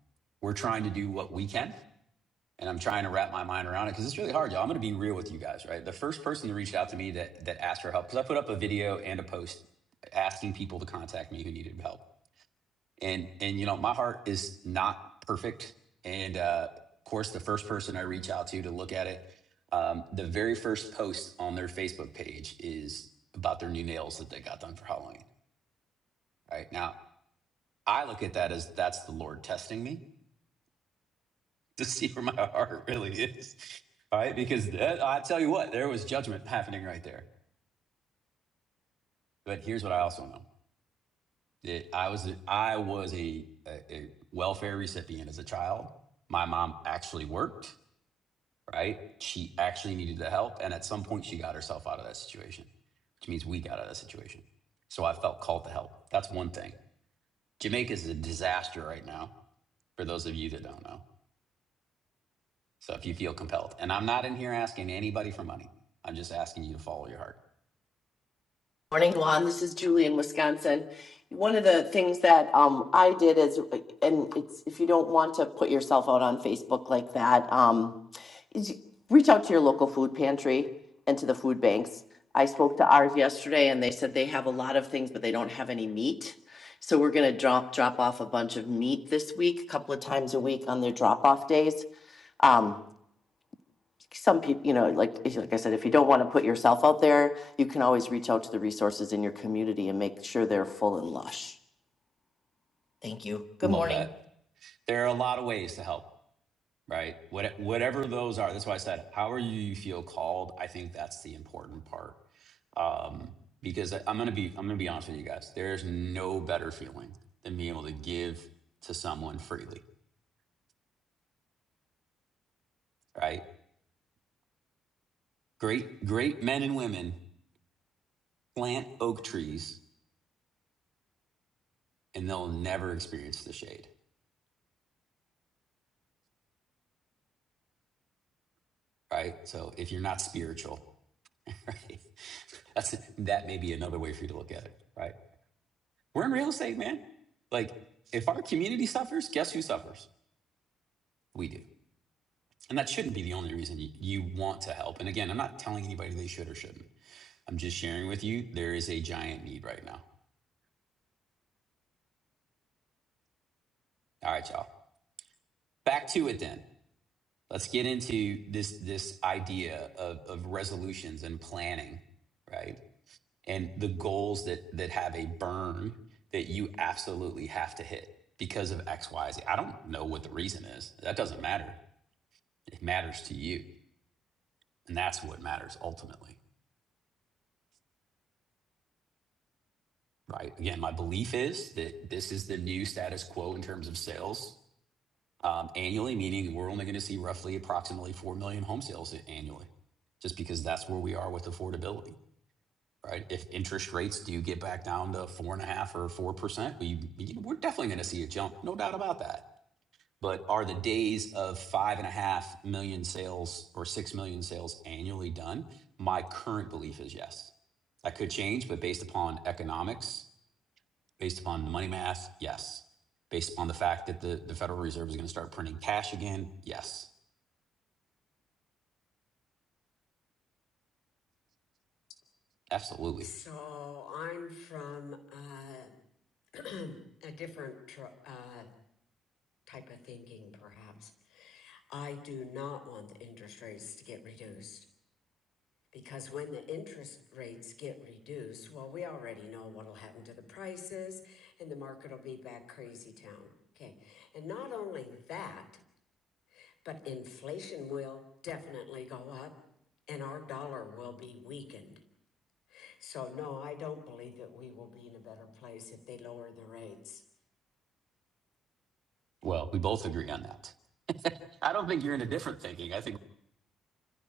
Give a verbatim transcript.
We're trying to do what we can. And I'm trying to wrap my mind around it because it's really hard, y'all. I'm going to be real with you guys, right? The first person that reached out to me that, that asked for help, because I put up a video and a post asking people to contact me who needed help. And, and you know, my heart is not perfect. And uh, of course, the first person I reach out to to look at it, um, the very first post on their Facebook page is about their new nails that they got done for Halloween. Right now, I look at that as that's the Lord testing me to see where my heart really is, all right? Because that, I tell you what, there was judgment happening right there. But here's what I also know: that I was a, I was a, a, a welfare recipient as a child. My mom actually worked, right? She actually needed the help, and at some point, she got herself out of that situation, which means we got out of that situation. So I felt called to help. That's one thing. Jamaica is a disaster right now, for those of you that don't know. So if you feel compelled, and I'm not in here asking anybody for money, I'm just asking you to follow your heart. Morning, Juan. This is Julie in Wisconsin. One of the things that um, I did is, and it's if you don't want to put yourself out on Facebook like that, um, is reach out to your local food pantry and to the food banks. I spoke to ours yesterday, and they said they have a lot of things, but they don't have any meat. So we're going to drop drop off a bunch of meat this week, a couple of times a week on their drop-off days. Um, some people, you know, like, like I said, if you don't want to put yourself out there, you can always reach out to the resources in your community and make sure they're full and lush. Thank you. Good Love morning. That. There are a lot of ways to help, right? What, whatever those are. That's why I said, however you feel called, I think that's the important part. Um, because I'm going to be, I'm going to be honest with you guys. There's no better feeling than being able to give to someone freely. Right? Great, great men and women plant oak trees and they'll never experience the shade. Right? So if you're not spiritual, right? That's, that may be another way for you to look at it, right? We're in real estate, man. Like, if our community suffers, guess who suffers? We do. And that shouldn't be the only reason you, you want to help. And again, I'm not telling anybody they should or shouldn't. I'm just sharing with you, there is a giant need right now. All right, y'all. Back to it then. Let's get into this, this idea of, of resolutions and planning, right? And the goals that, that have a burn that you absolutely have to hit because of X, Y, Z. I don't know what the reason is. That doesn't matter. It matters to you. And that's what matters ultimately. Right? Again, my belief is that this is the new status quo in terms of sales um, annually, meaning we're only going to see roughly approximately four million home sales annually, just because that's where we are with affordability. Right? If interest rates do get back down to four and a half or four percent, we, we're definitely going to see a jump. No doubt about that. But are the days of five and a half million sales or six million sales annually done? My current belief is yes. That could change, but based upon economics, based upon the money math, yes. Based upon the fact that the, the Federal Reserve is going to start printing cash again, yes. Absolutely. So I'm from uh, a different uh, type of thinking, perhaps. I do not want the interest rates to get reduced. Because when the interest rates get reduced, well, we already know what will happen to the prices, and the market will be back crazy town. Okay, and not only that, but inflation will definitely go up, and our dollar will be weakened. So no, I don't believe that we will be in a better place if they lower the rates. Well, we both agree on that. I don't think you're in a different thinking. I think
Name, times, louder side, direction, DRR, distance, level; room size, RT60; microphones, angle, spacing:
voice 1, 0.4-1.8 2.6-9.6 10.1-12.0 13.0-15.0 15.3-15.7 16.0-16.7 17.1-19.2 19.7-25.2 26.5-27.0 27.9-30.0 31.8-33.8 34.1-37.2 39.5-40.4 41.6-45.9 46.3-47.7 48.7-52.6 53.2-54.4 54.9-56.7 57.6-59.3 60.0-61.0 62.8-65.7 66.0-67.3 103.6-104.1 104.6-106.0 106.9-112.1 112.4-113.3 113.6-117.1 117.4-118.5 118.8-119.8 123.1-123.4 125.6-127.1 128.6-129.8 132.1-133.8 139.1-140.8 141.5-141.9 142.2-145.1 146.1-147.0 147.5-147.7 148.1-150.1 151.3-151.6 152.7-160.0 164.2-164.7 165.9-166.6 167.5-172.0 172.5-172.8 173.1-173.2 173.5-176.0 176.3-178.1 178.4-181.7 182.8-183.6 184.9-186.3 190.3-194.6 195.4-199.7 200.2-202.2 203.0-209.4 210.2-217.5 218.0-220.3 221.2-222.8 223.3-227.1 232.7-233.3 269.4-270.7 271.1-273.2, right 8 dB, 65° right, 10 dB, 1.8 m, -34 dB
voice 2, 68.9-78.8 79.1-80.7 81.1-81.9 82.3-91.7 92.4-92.8 94.1-101.5 103.0-104.1, left 4 dB, 35° left, 11 dB, 1.9 m, -26 dB
voice 3, 233.2-236.0 236.5-238.7 239.7-244.8 245.9-255.8 256.5-259.5 260.1-262.0 262.7-267.2, left 7 dB, 85° left, 11 dB, 4.1 m, -44 dB
28.5 x 16.0 x 9.5 m, 0.72 s
cardioid pair, 90°, 0 cm